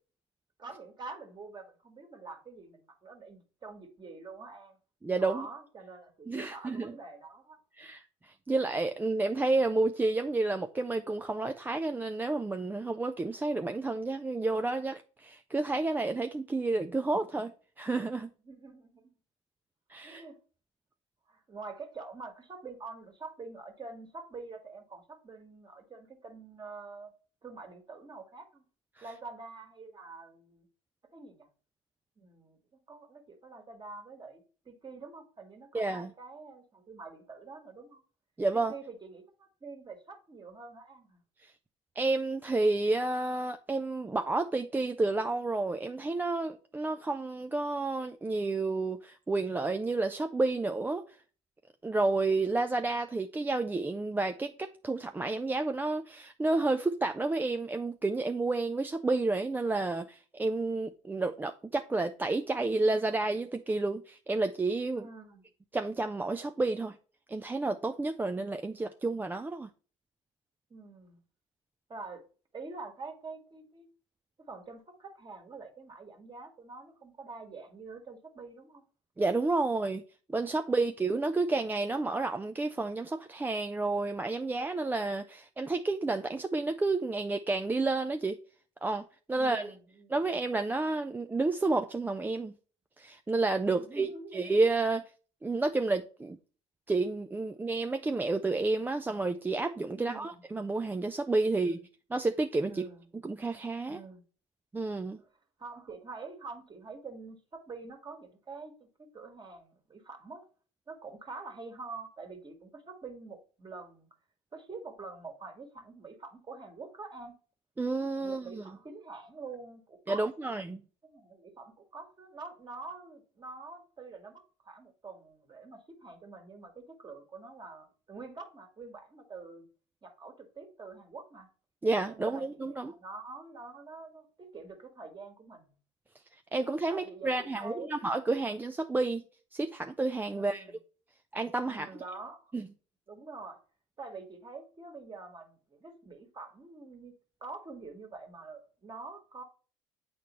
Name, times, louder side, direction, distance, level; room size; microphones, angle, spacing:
voice 1, 0.6-4.8 5.2-7.6 18.4-19.0 20.0-20.4 21.3-27.1 27.4-28.6 29.0-30.7 31.1-31.5 32.2-38.0 38.5-41.2 64.9-65.4 70.7-71.2 71.9-72.2 72.5-73.9 74.5-78.8 89.3-90.1 93.7-94.5 99.9-100.4 101.7-101.9 102.6-103.1 103.9-104.2 105.6-110.4 110.9-114.1 114.5-117.3 118.2-120.5 121.0-129.7 130.0-131.5 132.1-135.7 136.9-138.1 140.3-140.8 141.7-142.5 143.1-143.6 144.0-147.1 147.4-149.4, right 4 dB, 30° right, 1.6 m, -46 dB
voice 2, 5.0-5.5 6.3-6.9 7.8-17.5 17.8-18.3 19.9-20.2 35.7-36.1 38.4-38.7 41.4-41.5 42.0-51.0 51.8-65.1 65.7-67.0 67.3-69.7 79.2-80.0 80.3-88.4 88.8-89.7 90.1-92.5 93.0-95.1 95.4-96.4 96.9-101.8 102.1-102.9 103.2-104.0 104.7-105.2 117.8-118.6 120.1-120.8 131.8-132.9 136.5-139.2 139.5-140.7 141.3-141.9 142.5-142.7, right 3 dB, 10° right, 0.4 m, -30 dB
8.1 x 4.2 x 3.1 m
hypercardioid pair, 70°, 15 cm